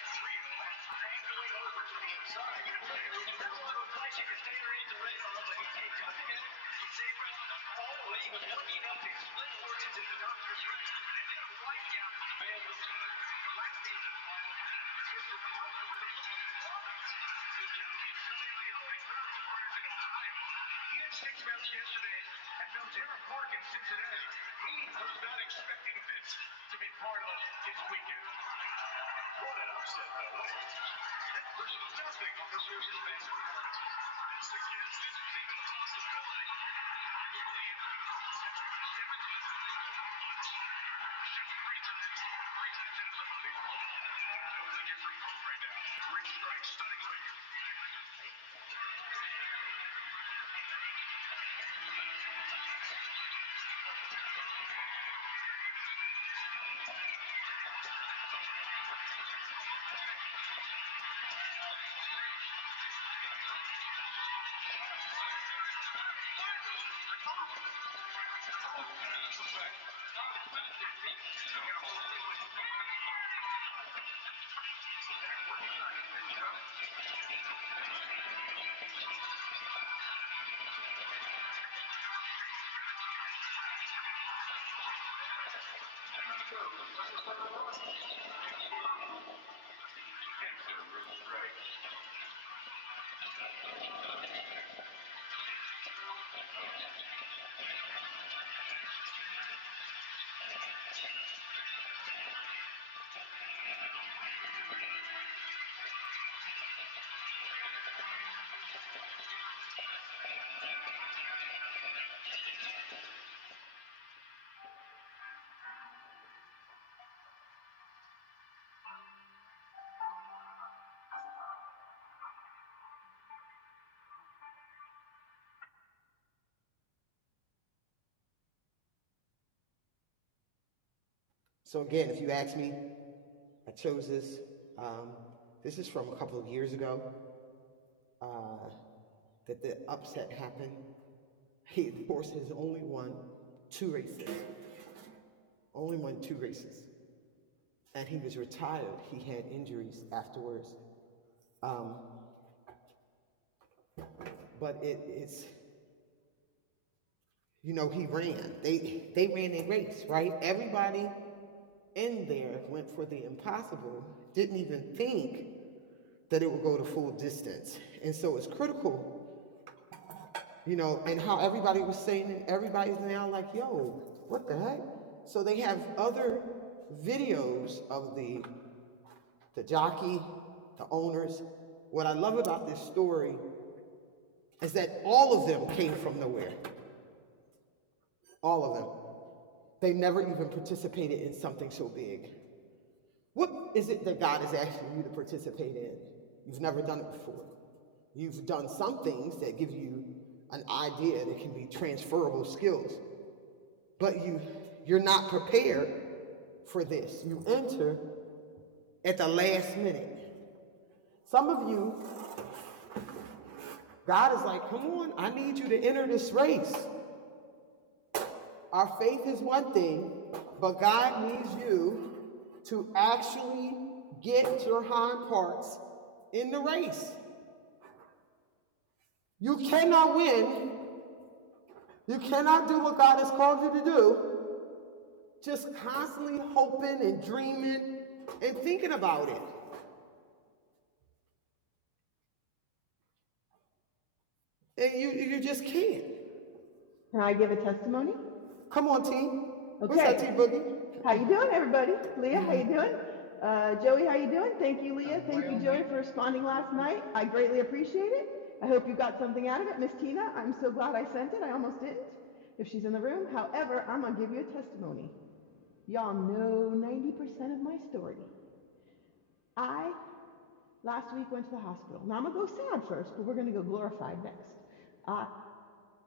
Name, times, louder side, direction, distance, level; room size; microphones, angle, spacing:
voice 1, 0.0-125.7 255.0-255.8, left 4 dB, 55° left, 1.9 m, -41 dB
voice 2, 131.7-132.7 133.8-134.4 134.8-135.2 135.6-137.0 138.2-138.7 139.6-140.8 141.7-143.2 143.7-145.2 145.7-146.6 147.9-150.6 151.6-152.0 154.0-155.5 157.6-161.1 162.0-164.1 164.4-165.3 166.3-169.0 169.9-174.0 174.3-174.8 175.3-176.4 176.9-178.5 179.1-179.2 179.6-180.3 180.8-181.4 181.9-183.4 184.6-186.7 188.4-188.9 189.8-192.3 193.4-196.0 196.5-197.5 198.2-200.0 200.5-203.0 204.0-204.6 204.9-205.9 206.7-208.0 209.0-210.1 211.3-216.9 218.1-218.4 218.7-222.2 222.7-223.8 224.2-225.8 226.3-227.1 227.8-227.9 229.4-230.7 231.8-234.2 235.4-237.8 238.3-239.9 244.8-246.0 248.7-249.3 249.9-250.6 251.1-251.2 252.3-252.6, right 7 dB, 70° right, 1.9 m, -31 dB
voice 3, 247.1-248.2 249.8-250.2 251.0-253.0 253.4-258.3 258.6-262.0 262.6-265.1 265.9-268.2 269.6-270.0 270.8-274.3 274.7-275.3, left 7 dB, 90° left, 1.4 m, -31 dB
28.0 x 22.5 x 6.9 m
omnidirectional pair, 3.7 m